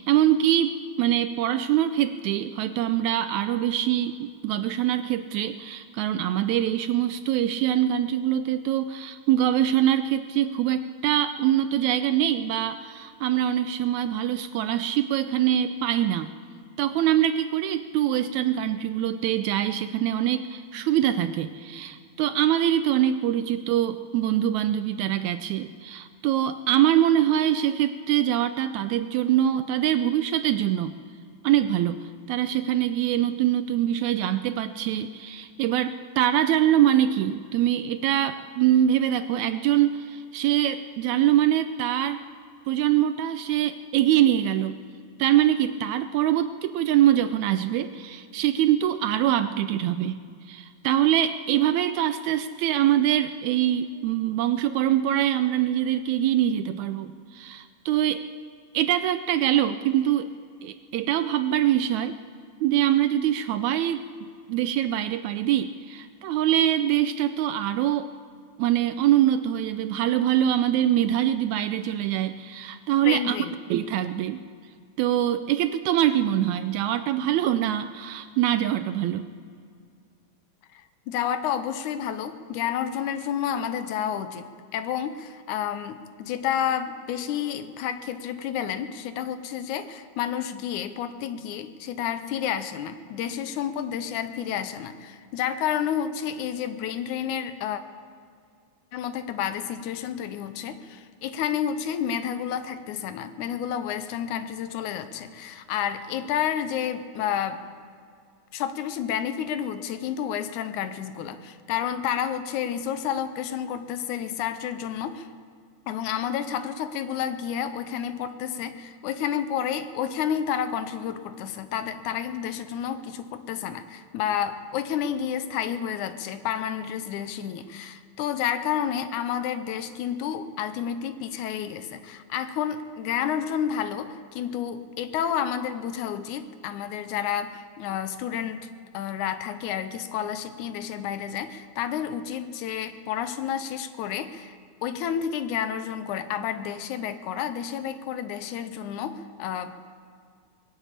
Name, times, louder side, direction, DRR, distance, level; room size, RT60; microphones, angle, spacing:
voice 1, 0.0-16.3 16.8-30.9 31.4-42.2 42.7-44.8 45.2-50.2 50.5-58.2 58.7-60.3 60.6-62.2 62.6-64.0 64.5-68.1 68.6-73.4 73.7-74.4 75.0-79.3, right 11 dB, 80° right, 11 dB, 1.7 m, -24 dB
voice 2, 73.0-73.6 80.7-97.8 98.9-107.6 108.5-115.3 115.9-138.7 138.9-144.6 144.8-149.8, left 9 dB, 80° left, 11 dB, 2.1 m, -30 dB
21.0 x 8.2 x 8.6 m, 2.2 s
omnidirectional pair, 3.6 m